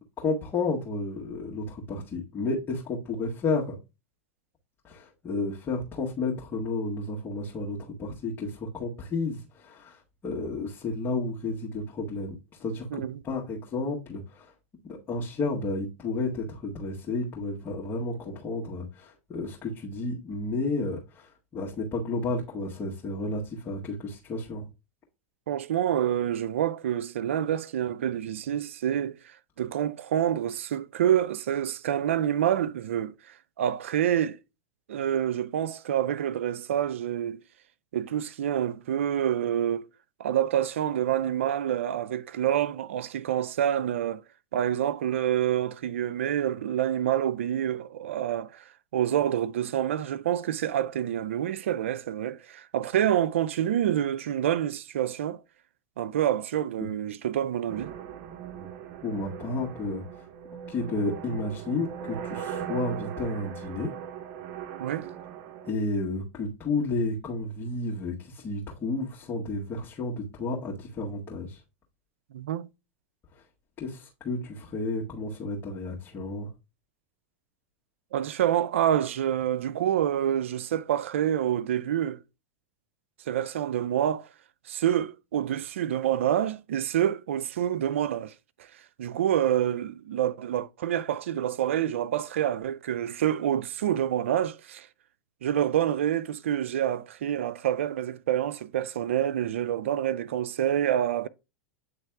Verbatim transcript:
comprendre euh, l'autre partie. Mais est-ce qu'on pourrait faire, euh, faire transmettre nos, nos informations à l'autre partie et qu'elles soient comprises? Euh, c'est là où réside le problème. C'est-à-dire que, Mhm. par exemple, un chien, ben, il pourrait être dressé, il pourrait va- vraiment comprendre euh, ce que tu dis, mais euh, ben, ce n'est pas global, quoi. C'est c'est relatif à quelques situations. Franchement, euh, je vois que c'est l'inverse qui est un peu difficile, c'est de comprendre ce que ce ce qu'un animal veut. Après, euh, je pense qu'avec le dressage et, et tout ce qui est un peu euh, adaptation de l'animal avec l'homme en ce qui concerne, euh, par exemple, euh, entre guillemets, l'animal obéit à- aux ordres de son maître, je pense que c'est atteignable. Oui, c'est vrai, c'est vrai. Après, on continue, de- tu me donnes une situation un peu absurde, euh, je te donne mon avis. Pour ma part, euh, ok, ben, imagine que tu sois invité à un dîner Oui. et euh, que tous les convives qui s'y trouvent sont des versions de toi à différents âges. Mhm. Qu'est-ce que tu ferais? Comment serait ta réaction? À différents âges, euh, du coup, euh, je séparais au début ces versions de moi, ceux au-dessus de mon âge et ceux au-dessous de mon âge. Du coup, euh, la, la première partie de la soirée, je la passerai avec euh, ceux au-dessous de mon âge. Je leur donnerai tout ce que j'ai appris à travers mes expériences personnelles et je leur donnerai des conseils à-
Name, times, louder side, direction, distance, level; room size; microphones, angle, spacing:
voice 1, 0.2-3.8 4.8-12.3 12.6-14.5 14.8-24.7 58.5-58.7 59.0-60.0 60.7-63.9 65.6-71.6 73.3-73.4 73.8-76.5, left 3 dB, 30° left, 1.7 m, -32 dB
voice 2, 12.9-13.2 25.5-34.4 34.9-37.4 37.9-39.9 40.2-44.2 44.5-48.6 48.9-55.4 56.0-57.9 64.8-65.1 72.3-72.7 78.1-82.2 83.3-84.3 84.7-88.3 89.0-94.9 95.4-101.3, right 10 dB, 85° right, 0.4 m, -27 dB
rev spaceship drone, 57.7-65.7, right 9 dB, 55° right, 1.0 m, -39 dB
8.8 x 3.3 x 3.4 m
hypercardioid pair, 110°, 7 cm